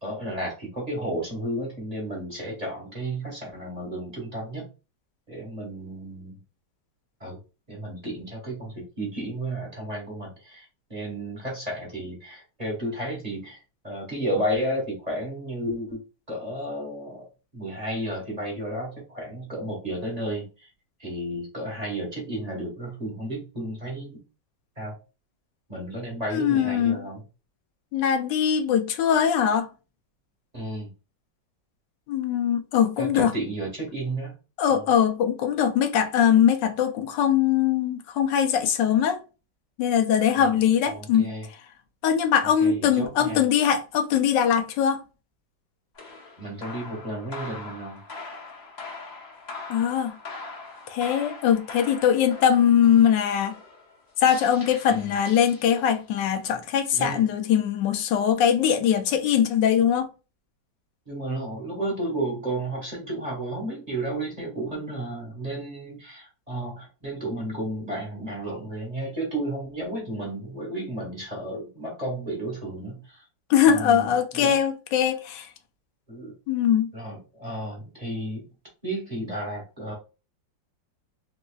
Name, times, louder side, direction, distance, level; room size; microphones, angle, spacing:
voice 1, 0.0-4.7 5.3-6.4 7.2-7.4 7.7-16.0 16.3-17.3 17.5-20.7 21.0-24.2 24.8-25.0 25.7-27.2 30.5-30.9 33.0-34.3 34.7-34.9 40.4-41.5 42.6-43.4 46.4-48.0 54.9-55.1 56.9-57.2 61.1-73.3 73.6-74.5 76.1-76.3 76.9-78.4 78.8-79.9, right 1 dB, 25° right, 1.1 m, -32 dB
voice 2, 26.3-27.0 27.9-29.7 32.1-33.3 34.6-39.2 39.8-41.3 42.0-45.0 49.7-50.2 50.9-53.6 54.2-60.1 73.5-75.5 76.5-76.9, left 8 dB, 75° left, 1.2 m, -21 dB
sound 1, 45.9-56.1, left 3 dB, 35° left, 0.7 m, -42 dB
3.8 x 2.8 x 2.3 m
omnidirectional pair, 2.0 m